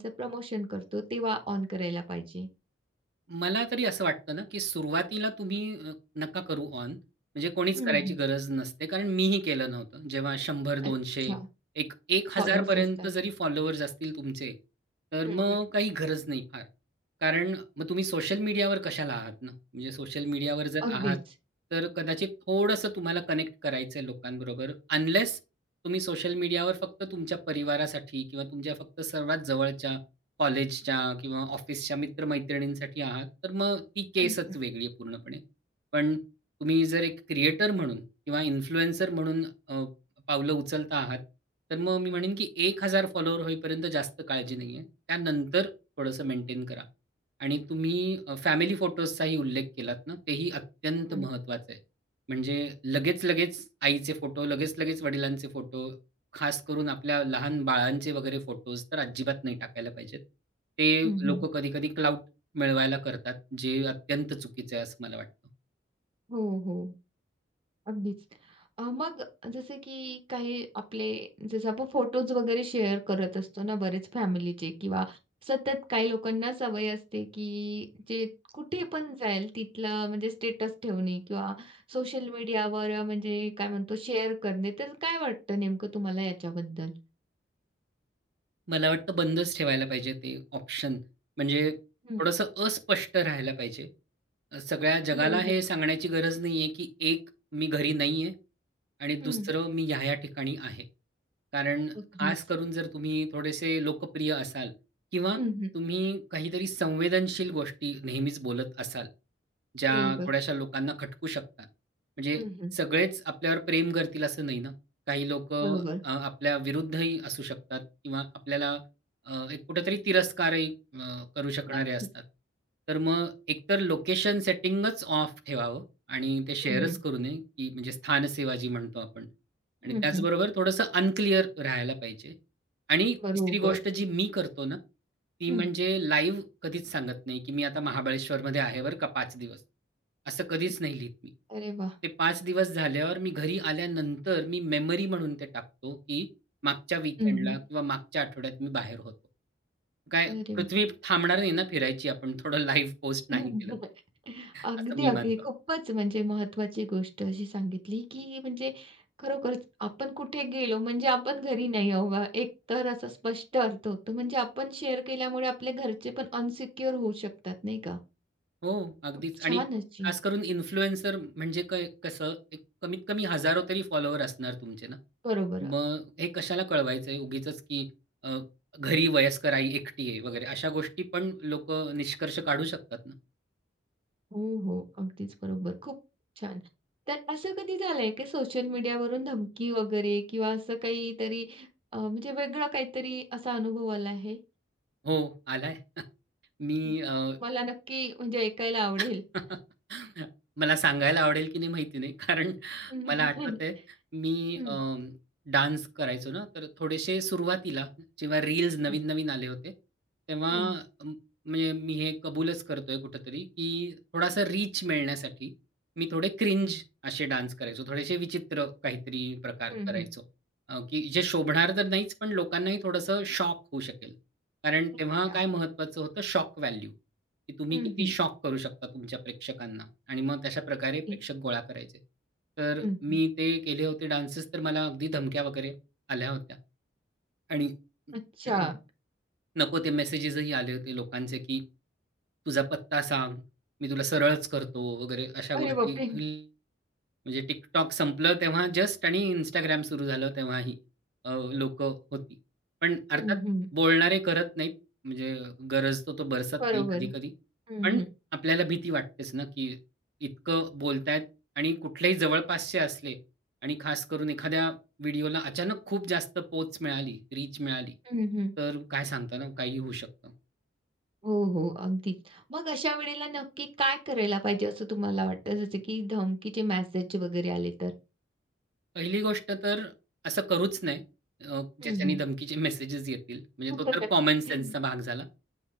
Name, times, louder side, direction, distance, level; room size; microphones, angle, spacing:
voice 1, 0.0-2.5 7.8-8.2 10.8-10.9 11.3-11.5 12.4-13.1 15.2-15.6 20.8-21.2 34.2-34.3 51.1-51.3 61.0-61.4 66.3-66.9 67.9-68.1 68.8-70.7 70.9-86.9 92.1-92.2 95.1-95.5 99.2-99.5 102.2-102.3 105.4-105.7 109.9-110.3 112.3-112.7 115.6-116.0 121.7-121.8 126.6-127.0 129.8-130.3 133.2-133.8 135.5-135.7 141.5-141.9 147.2-147.6 150.3-150.7 153.3-153.8 154.3-168.0 169.4-170.1 175.2-175.7 184.3-185.9 186.4-186.6 187.1-191.7 191.9-194.4 196.8-196.9 197.4-199.2 202.9-203.6 204.6-204.8 210.5-210.8 219.7-220.1 225.3-225.4 227.7-228.2 231.1-231.2 232.8-233.2 238.1-238.7 245.5-246.2 253.1-253.7 256.6-257.1 257.7-258.1 268.1-268.5 271.2-277.9 281.8-282.2 283.7-284.0 284.5-284.7, right 1 dB, 30° right, 0.9 m, -31 dB
voice 2, 3.3-7.0 7.3-11.4 11.8-14.6 15.1-16.6 17.2-21.2 21.7-25.4 25.8-30.0 30.4-35.4 35.9-36.2 36.6-39.9 40.3-41.2 41.7-45.7 46.0-46.8 47.4-51.8 52.3-55.9 56.3-60.1 60.8-62.2 62.5-65.2 88.7-91.0 91.4-91.8 92.2-93.9 94.5-97.2 97.5-98.3 99.0-100.8 101.5-104.7 105.1-105.4 105.7-109.1 109.7-111.7 112.2-112.4 112.7-114.7 115.1-118.8 119.3-122.0 122.9-125.8 126.1-129.3 129.8-132.3 132.9-133.2 133.5-134.8 135.4-139.6 140.3-141.1 142.0-146.3 146.6-149.0 150.1-153.5 154.5-154.7 154.9-155.3 168.6-169.6 170.0-172.4 172.8-175.0 175.6-177.9 178.2-178.4 178.7-183.1 195.0-195.8 196.6-197.4 199.0-199.1 199.9-200.3 200.6-203.7 204.1-205.1 205.5-207.9 208.2-209.7 210.3-211.2 211.5-215.5 216.0-220.1 220.7-224.1 224.6-226.9 227.6-231.9 232.6-235.7 236.1-236.4 237.5-237.7 238.6-238.7 239.6-241.6 242.5-243.4 243.8-246.4 247.3-250.7 251.2-252.2 252.8-253.4 253.7-254.7 255.0-257.3 257.8-258.0 258.4-259.8 260.2-261.2 261.6-263.2 263.6-267.9 268.6-270.3 278.9-279.9 280.2-281.0 281.4-285.3, right 3 dB, 60° right, 0.9 m, -30 dB
7.8 x 2.8 x 5.0 m
head